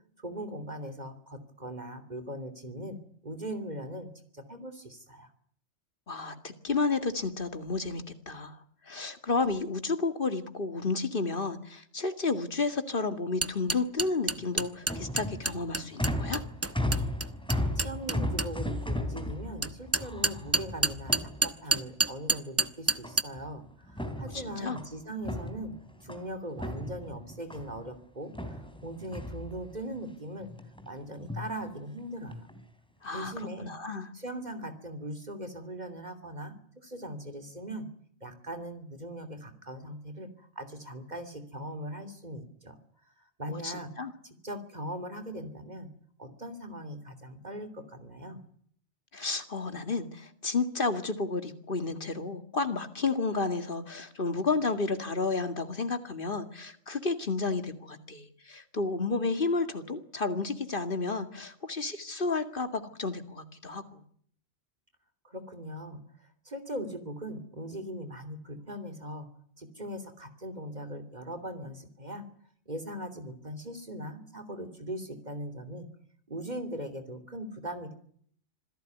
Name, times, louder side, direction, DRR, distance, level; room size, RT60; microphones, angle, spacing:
voice 1, 0.2-5.3 17.7-25.7 26.0-30.5 30.9-32.5 33.1-33.7 34.1-37.9 38.2-42.8 43.2-44.1 44.4-45.9 46.2-48.4 65.2-69.3 69.6-72.2 72.7-75.9 76.3-77.9, right 1 dB, 40° right, 9 dB, 3.1 m, -40 dB
voice 2, 6.1-8.6 8.9-16.4 24.3-24.8 33.0-33.3 33.6-34.1 43.5-44.1 49.1-64.0, left 3 dB, 50° left, 8 dB, 2.4 m, -31 dB
sound 1, 13.4-18.5 19.6-23.2, right 3 dB, 15° right, 0.9 m, -28 dB
sound 2, 14.4-21.9 23.0-23.5 23.8-26.3 26.6-27.8 28.3-30.0 30.4-30.9 31.2-31.5 32.3-32.6 33.2-33.5, left 1 dB, 5° left, 3.1 m, -36 dB
26.5 x 16.5 x 9.5 m, 0.62 s
omnidirectional pair, 1.2 m